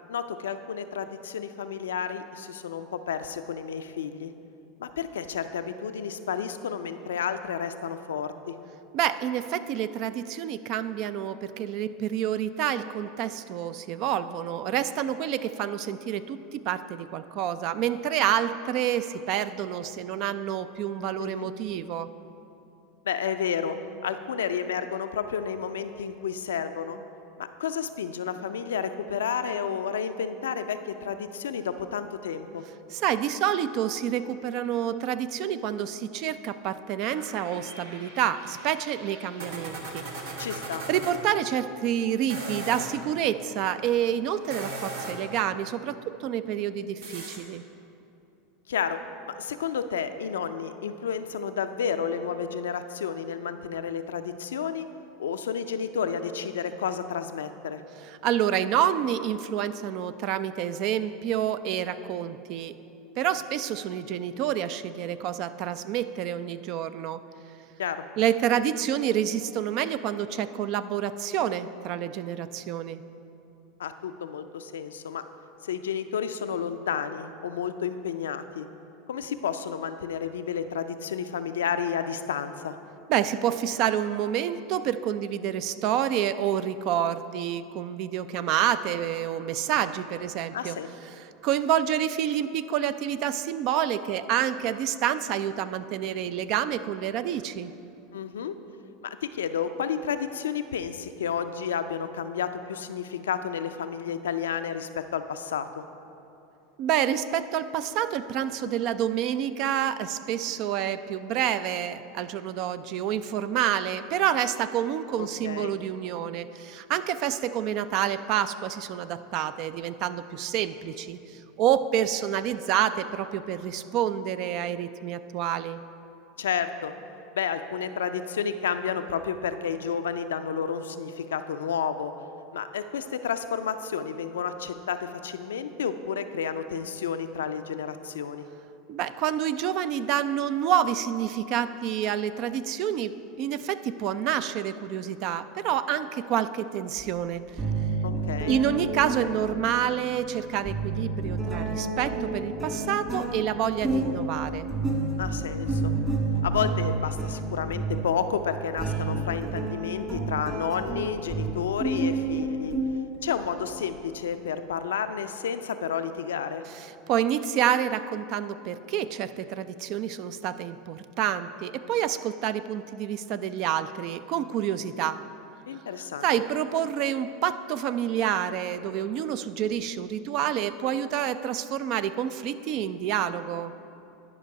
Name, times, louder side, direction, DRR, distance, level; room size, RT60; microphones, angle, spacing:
voice 1, 0.1-4.3 4.8-8.5 21.2-21.5 23.0-23.8 24.0-27.0 27.4-32.6 40.4-40.8 48.7-49.0 49.3-54.9 55.2-57.8 67.8-68.0 73.8-75.2 75.6-78.7 79.1-82.7 90.5-90.9 98.1-98.5 99.0-105.8 115.2-115.7 126.4-126.9 127.3-132.1 132.5-138.4 148.0-148.6 155.2-155.9 156.4-162.7 163.2-166.6 175.7-176.3, left 7 dB, 80° left, 11 dB, 0.3 m, -31 dB
voice 2, 8.9-22.1 32.9-40.4 40.9-47.6 58.0-62.7 63.2-67.2 68.2-73.0 83.1-90.8 91.4-97.7 106.8-125.8 138.9-147.4 148.5-154.7 166.7-175.2 176.2-183.7, right 10 dB, 55° right, 13 dB, 0.3 m, -28 dB
sound 1, 37.0-41.2 42.2-42.9 44.4-45.3 47.0-47.4, right 2 dB, 75° right, 1.1 m, -39 dB
sound 2, 147.0-147.1 147.6-163.5, right 2 dB, 20° right, 1.8 m, -30 dB
10.5 x 5.2 x 4.6 m, 2.8 s
hypercardioid pair, 90°, 0 cm